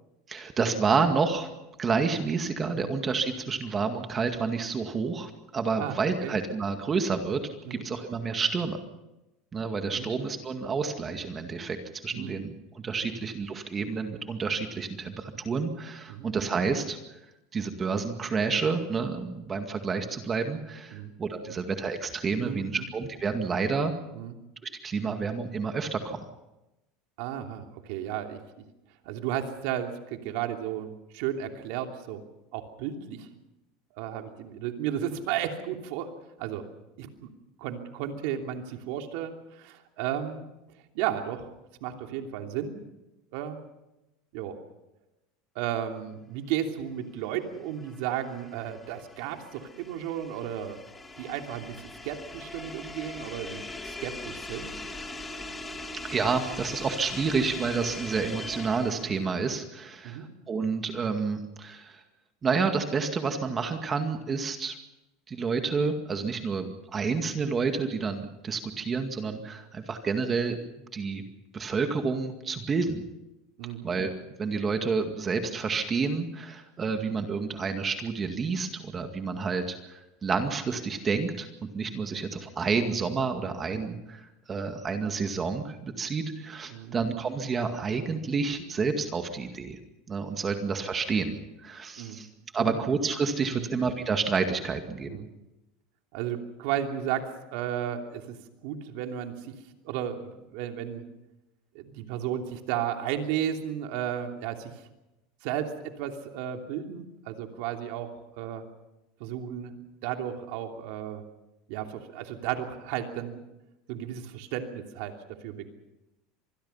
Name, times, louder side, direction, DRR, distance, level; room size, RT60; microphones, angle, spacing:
voice 1, 0.3-1.5 1.8-7.4 7.7-8.8 9.5-17.2 17.5-23.9 24.6-26.2 56.0-62.0 62.4-64.8 65.3-70.6 70.9-71.2 71.5-73.0 73.8-74.1 74.4-89.8 90.1-92.3 92.5-95.2, right 5 dB, 25° right, 6 dB, 2.0 m, -29 dB
voice 2, 22.4-22.9 24.1-24.3 27.2-28.4 29.0-30.9 31.1-32.2 32.5-33.3 33.9-36.1 36.4-36.6 37.0-37.3 37.6-40.5 40.9-41.5 41.8-42.7 43.3-43.6 44.3-44.6 45.5-50.8 51.2-51.7 52.0-53.7 54.0-54.7 60.0-60.3 73.6-73.9 86.7-87.0 90.4-90.6 92.0-92.2 92.6-92.7 93.5-93.6 95.1-95.3 96.1-98.4 98.6-99.5 99.8-101.0 101.7-104.7 105.4-108.6 109.2-109.8 110.0-111.2 111.7-113.4 113.9-115.1 115.4-115.7, right 10 dB, 70° right, 4 dB, 3.0 m, -33 dB
sound 1, 47.3-59.2, left 2 dB, 10° left, 2.1 m, -41 dB
26.0 x 21.0 x 5.7 m, 0.96 s
supercardioid pair, 135°, 0 cm